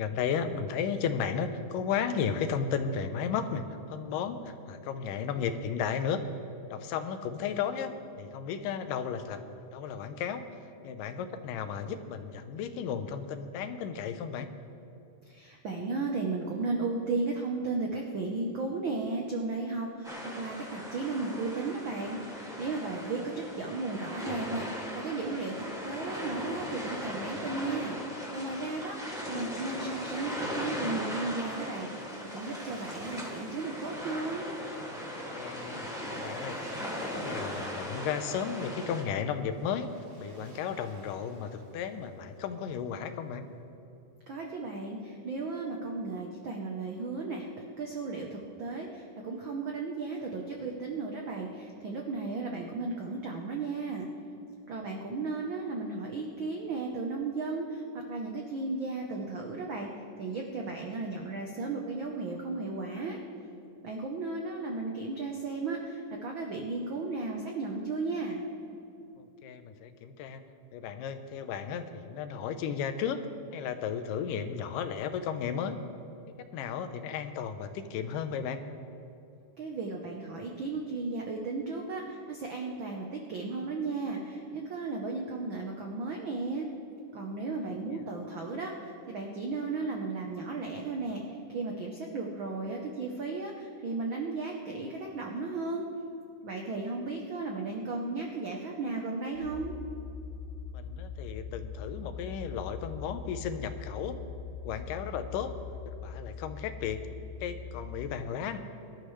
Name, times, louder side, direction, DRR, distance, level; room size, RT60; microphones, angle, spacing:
voice 1, 0.0-6.2 6.7-7.9 8.2-10.4 10.8-14.5 35.1-39.9 40.2-43.4 69.2-70.4 70.7-73.3 73.5-75.8 76.5-78.6 100.7-104.2 104.7-105.5 106.0-107.0 107.4-108.6, left 7 dB, 85° left, 9 dB, 2.4 m, -34 dB
voice 2, 15.2-25.5 25.8-27.9 28.3-29.0 29.3-32.1 32.3-34.5 44.3-47.5 47.8-54.1 54.7-57.8 58.1-59.9 60.2-63.2 63.8-68.4 79.6-86.7 87.1-95.8 96.4-99.7, right 3 dB, 85° right, 1 dB, 1.0 m, -35 dB
sound 1, 20.0-39.0, left 1 dB, ahead, 1.3 m, -38 dB
Waves surf, 31.2-43.5, right 1 dB, 65° right, 4.9 m, -54 dB
sound 2, 99.4-108.0, left 5 dB, 55° left, 1.7 m, -42 dB
23.5 x 12.0 x 3.2 m, 2.8 s
omnidirectional pair, 3.7 m